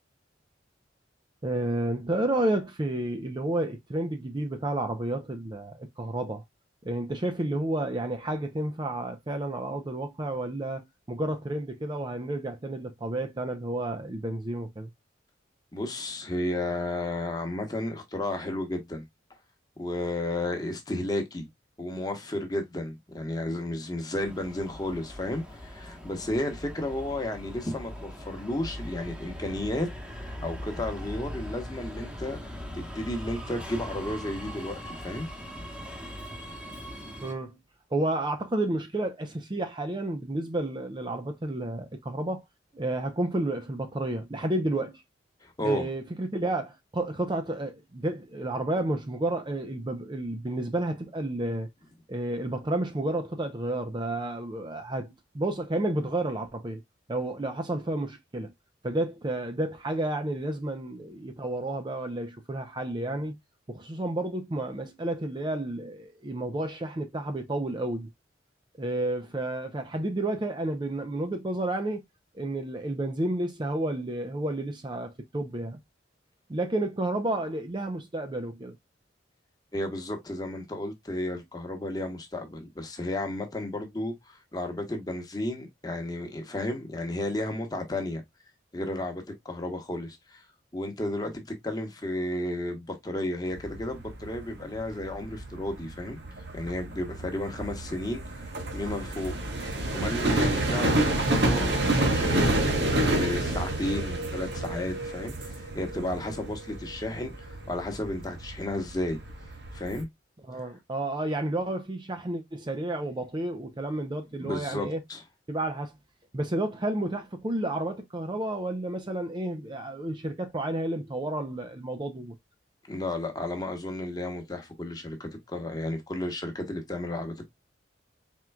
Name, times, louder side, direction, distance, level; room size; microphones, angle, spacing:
voice 1, 1.4-6.4 6.8-14.9 37.2-37.6 37.9-42.4 42.7-45.0 45.6-51.7 52.1-56.8 57.1-58.5 58.8-63.4 63.7-68.1 68.8-72.0 72.3-75.8 76.5-78.7 110.4-115.0 115.5-115.9 116.3-122.3, right 1 dB, 25° right, 0.5 m, -31 dB
voice 2, 15.7-19.0 19.8-21.5 21.8-32.4 32.7-35.3 45.4-45.9 79.7-88.2 88.7-90.4 90.7-96.2 96.5-98.4 98.7-109.2 109.7-110.1 114.3-115.2 122.9-127.4, left 1 dB, 20° left, 1.0 m, -33 dB
Subway metro underground, 24.2-37.3, equal, 5° right, 0.9 m, -40 dB
sound 1, 93.5-110.0, right 1 dB, 60° right, 1.3 m, -29 dB
4.4 x 3.7 x 2.2 m
head